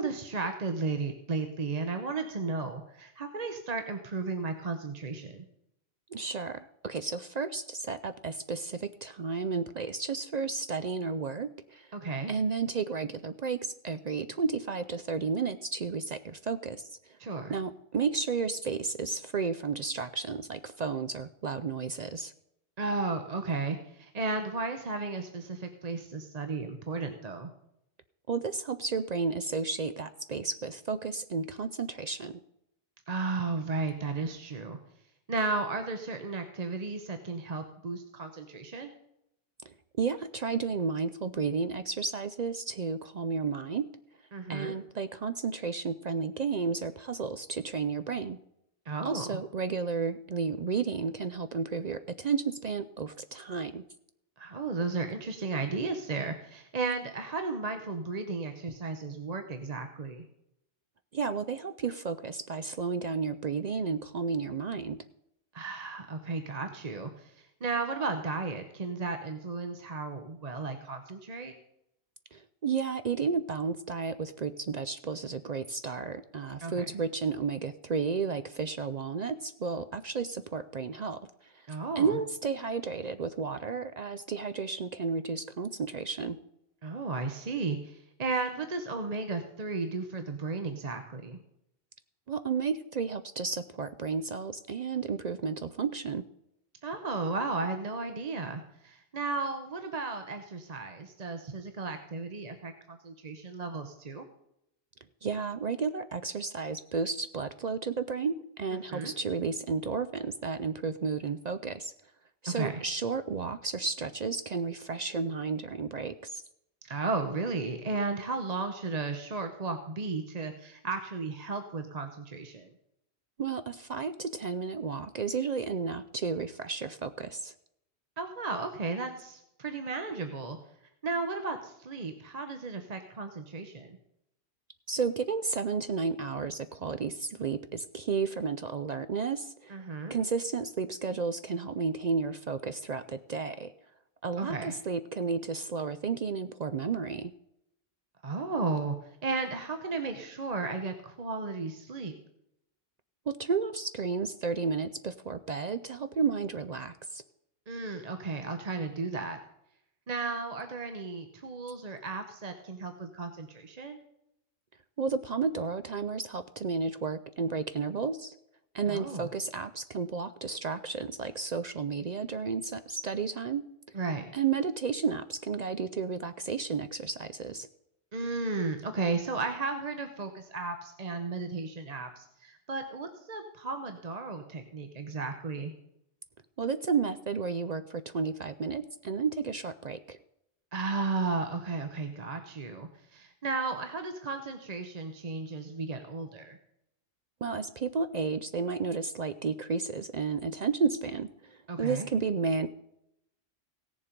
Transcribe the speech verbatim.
Distracted lately, lately, and I wanted to know how can I start improving my concentration? Sure. Okay, so first set up a specific time and place just for studying or work, Okay, and then take regular breaks every twenty-five to thirty minutes to reset your focus. sure. Now, make sure your space is free from distractions like phones or loud noises. Oh, okay. And why is having a specific place to study important, though? Well, this helps your brain associate that space with focus and concentration. Oh, right, that is true. Now, are there certain activities that can help boost concentration? Yeah, try doing mindful breathing exercises to calm your mind Mm-hmm. and play concentration friendly games or puzzles to train your brain. Also, Oh, regularly reading can help improve your attention span over time. oh, those are interesting ideas there. And how do mindful breathing exercises work exactly? Yeah, well, they help you focus by slowing down your breathing and calming your mind. Ah, okay, got you. Now, what about diet? Can that influence how well I concentrate? Yeah, eating a balanced diet with fruits and vegetables is a great start. Uh, foods Okay. rich in omega three, like fish or walnuts, will actually support brain health. And then Oh, stay hydrated with water, as dehydration can reduce concentration. oh, I see. And what does omega three do for the brain exactly? Well, omega three helps to support brain cells and improve mental function. Oh, wow, I had no idea. Now, what about exercise? Does physical activity affect concentration levels too? Yeah, regular exercise boosts blood flow to the brain and helps Mm-hmm. to release endorphins that improve mood and focus. So, Okay. short walks or stretches can refresh your mind during breaks. Oh, really? And how long should a short walk be to actually help with concentration? Well, a five to ten minute walk is usually enough to refresh your focus. Oh, wow. Okay, that's pretty manageable. Now, what about sleep? How does it affect concentration? So, getting seven to nine hours of quality sleep is key for mental alertness. Mm-hmm. Consistent sleep schedules can help maintain your focus throughout the day. A lack of Okay. sleep can lead to slower thinking and poor memory. Oh, and how can I make sure I get quality sleep? Well, turn off screens thirty minutes before bed to help your mind relax. Mm, okay, I'll try to do that. Now, are there any tools or apps that can help with concentration? Well, the Pomodoro timers help to manage work and break intervals. And then Oh, focus apps can block distractions like social media during stu- study time. right. And meditation apps can guide you through relaxation exercises. Mm, okay, so I have heard of focus apps and meditation apps, but what's the Pomodoro technique exactly? Well, it's a method where you work for twenty-five minutes and then take a short break. Ah, okay, okay, got you. Now, how does concentration change as we get older? Well, as people age, they might notice slight decreases in attention span. This could Okay. be man-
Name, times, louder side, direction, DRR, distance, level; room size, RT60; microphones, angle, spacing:
voice 1, 0.0-5.5 11.9-12.3 17.2-17.5 22.8-27.5 33.1-34.8 35.3-38.9 44.3-44.7 48.9-49.4 54.4-60.2 65.5-71.5 76.6-76.9 81.7-82.2 86.8-91.4 96.8-104.2 108.7-109.1 112.5-112.8 116.8-122.7 128.2-130.6 131.0-134.0 139.7-140.1 144.4-144.7 148.2-149.0 149.2-152.2 157.7-159.4 160.1-164.0 168.9-169.3 173.9-174.3 178.1-185.7 190.7-196.6 201.7-202.1, right 3 dB, 40° right, 6 dB, 0.9 m, -34 dB
voice 2, 6.1-11.9 12.3-17.2 17.5-22.3 28.3-32.4 40.0-43.9 44.5-48.4 49.0-53.8 61.1-65.0 72.3-81.7 82.0-86.4 92.3-96.2 105.2-111.9 112.4-116.4 123.4-127.5 134.9-139.8 140.1-143.7 144.2-147.3 153.3-157.2 165.0-168.3 168.7-173.6 174.3-177.7 186.6-190.2 197.4-202.7, right 5 dB, 55° right, 11 dB, 0.5 m, -32 dB
16.5 x 7.1 x 5.1 m, 0.80 s
omnidirectional pair, 1.2 m